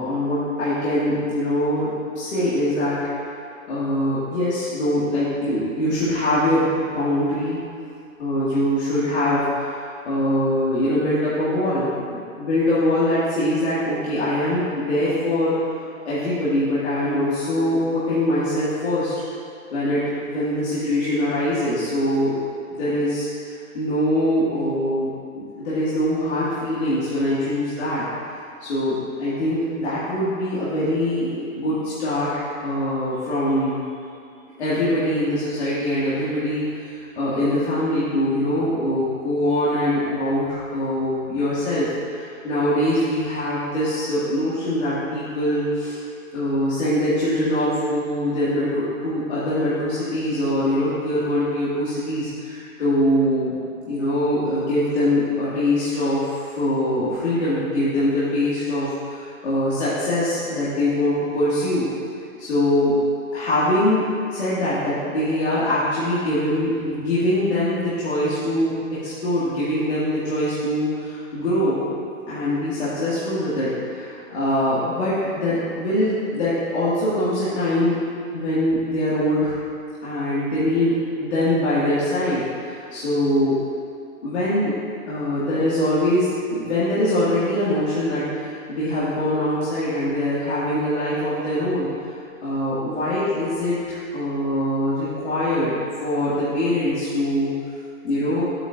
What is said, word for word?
uh, what I can, you know, say is that, uh, yes, no, like you you should have your boundary. Uh, you should have, uh, you know, build up a wall, build a wall that says that, okay, I am there for everybody, but I am also putting myself first when it when the situation arises. So there is no uh, there is no hard feelings when I choose that. So I think that would be a very good start uh, from everybody in the society and everybody uh, in the family to, you know, uh, go on and about uh, yourself. Nowadays we have this uh, notion that people uh, send their children off to their metro, to other metro cities, or you know, tier one, tier two cities, to, you know, uh, give them a taste of uh, freedom, to give them the taste of uh, success that they want to pursue. So having said that, that they are actually giving giving them the choice to explore, giving them the choice to grow and be successful with it. Uh, but there will there also comes a time when they are old and they need them by their side. So when uh, there is always when there is already a notion that they have gone outside and they are having a life of their own, uh, why is it uh, required for the parents to, you know,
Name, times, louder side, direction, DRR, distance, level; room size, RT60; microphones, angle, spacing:
voice 1, 0.0-3.0 3.7-7.6 8.2-15.5 16.0-19.1 19.7-20.0 20.3-23.3 23.7-28.0 28.6-32.3 32.6-33.8 34.6-46.0 46.3-53.6 53.9-61.9 62.4-62.9 63.3-64.1 64.3-71.8 72.3-78.0 78.3-79.6 80.0-80.9 81.2-83.6 84.2-84.7 85.1-92.1 92.4-95.7 96.0-97.5 98.0-98.4, left 1 dB, 50° left, -12 dB, 2.3 m, -23 dB
10.5 x 8.7 x 2.6 m, 2.4 s
hypercardioid pair, 170°, 42 cm